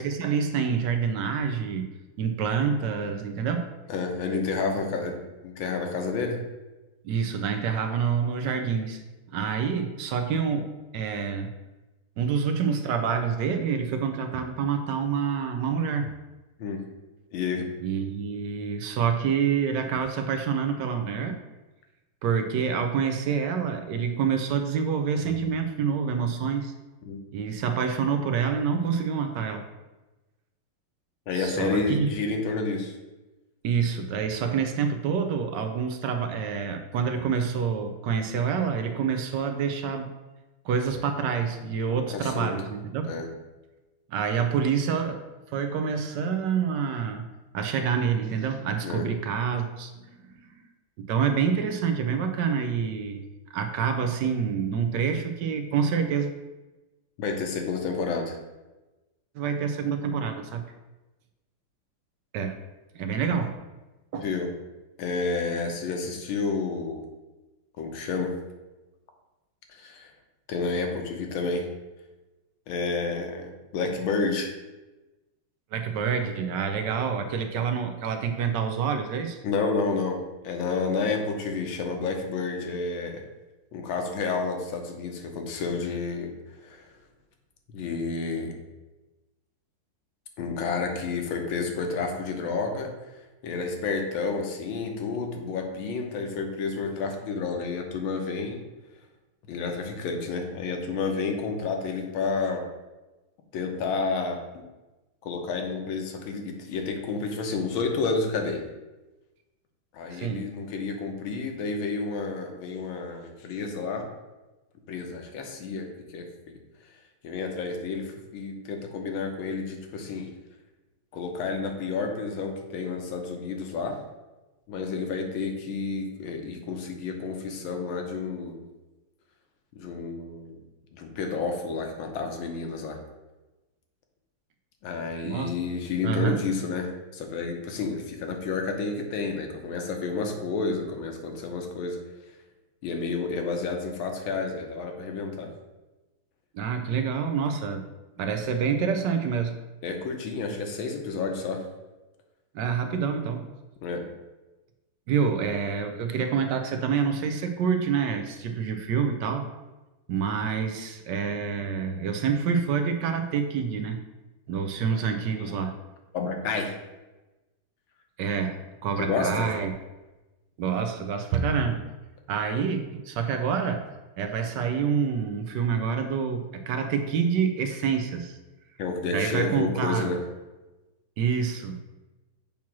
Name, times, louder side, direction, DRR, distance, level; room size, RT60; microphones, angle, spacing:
voice 1, 0.0-3.7 7.0-9.0 9.3-11.5 12.2-16.1 17.8-21.4 22.2-26.7 27.3-29.6 31.3-32.1 33.6-40.1 40.6-43.2 44.1-45.2 45.5-47.2 47.5-50.5 51.1-53.2 53.5-56.3 59.3-60.6 62.3-62.6 62.9-63.6 64.1-64.3 75.7-79.4 110.1-110.5 135.2-135.5 136.0-136.4 146.5-147.8 148.2-149.5 152.5-153.4 155.1-159.5 160.1-164.0 164.5-165.7 168.2-169.7 170.6-171.8 172.3-173.8 174.2-178.4 179.1-180.1 181.2-181.8, right 6 dB, 70° right, 6 dB, 1.0 m, -27 dB
voice 2, 3.9-6.4 16.6-16.8 17.3-17.7 27.0-27.2 31.3-33.0 42.1-42.5 43.1-43.3 48.8-49.1 57.2-58.4 64.2-64.5 65.0-67.0 67.8-68.4 69.7-70.1 70.5-71.7 72.7-74.5 79.4-83.2 83.7-86.3 86.6-86.9 87.7-88.5 90.4-92.9 93.4-98.6 99.5-102.6 103.5-104.6 105.2-108.6 109.9-114.1 114.9-116.6 117.2-120.3 121.1-124.0 124.7-128.6 129.7-130.6 130.9-133.0 134.8-142.0 142.8-145.5 149.8-151.6 153.8-154.1 165.4-165.5 166.1-166.8 169.0-169.5 178.8-180.2, left 4 dB, 70° left, 4 dB, 1.6 m, -30 dB
7.2 x 3.0 x 5.9 m, 1.1 s
omnidirectional pair, 2.4 m